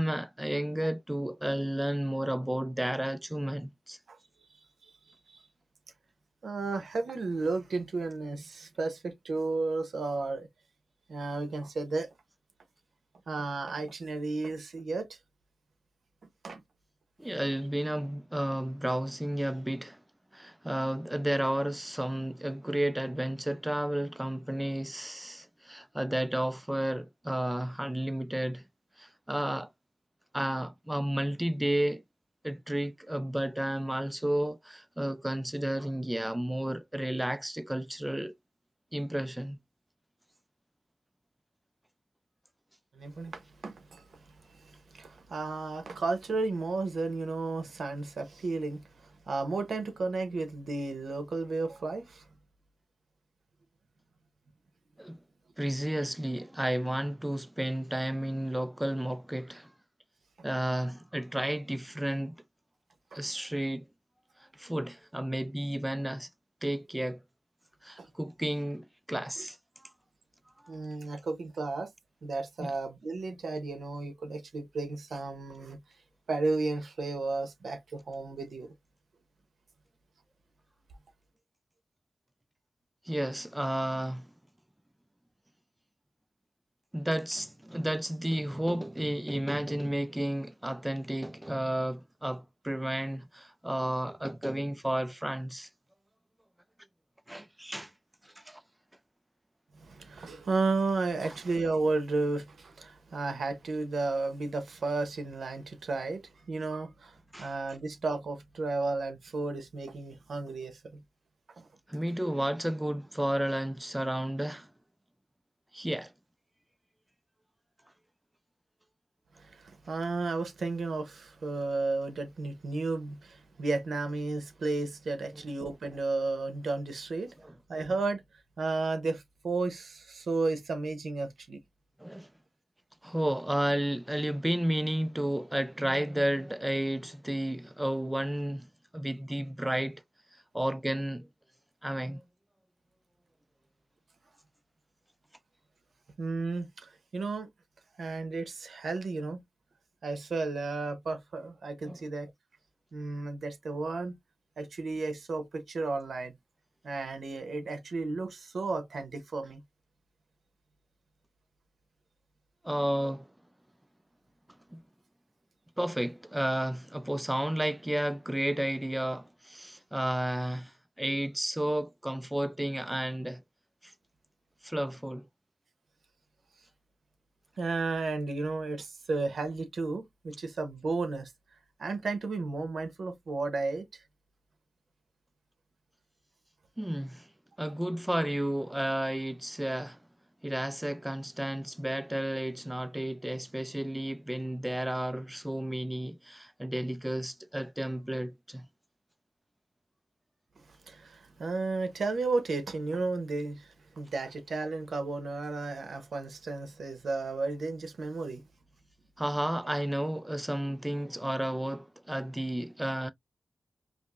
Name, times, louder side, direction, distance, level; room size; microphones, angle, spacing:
voice 1, 0.0-4.0 17.2-20.0 20.3-28.6 29.0-29.7 30.3-32.0 32.4-38.3 38.9-39.6 55.0-55.2 55.6-59.7 60.4-62.3 63.1-63.9 64.4-66.3 66.6-67.2 67.8-69.6 69.8-69.9 72.6-72.7 83.0-84.3 86.9-95.7 97.3-97.9 98.2-98.6 101.2-101.3 107.3-107.5 111.9-114.7 115.7-116.1 125.3-125.4 127.4-127.5 132.0-132.3 133.0-140.0 140.3-141.3 141.8-142.2 151.8-152.0 162.6-163.3 164.7-164.8 165.8-173.4 173.8-173.9 174.6-175.3 186.8-187.3 187.6-190.0 190.4-198.7 209.2-213.1, right 1 dB, 10° right, 0.3 m, -32 dB
voice 2, 4.8-5.4 6.4-10.5 11.1-12.1 13.3-15.1 16.4-16.6 42.9-52.2 63.1-63.2 68.0-68.1 70.7-71.9 72.2-75.8 76.3-78.7 99.7-111.0 111.6-111.7 119.4-127.3 127.7-128.2 128.6-131.6 146.2-147.5 148.0-149.4 150.0-152.3 152.9-154.2 154.6-156.3 156.8-159.6 177.6-181.3 181.8-184.0 200.9-208.4, right 3 dB, 85° right, 0.8 m, -33 dB
5.1 x 2.0 x 2.4 m
wide cardioid pair, 105°, 0 cm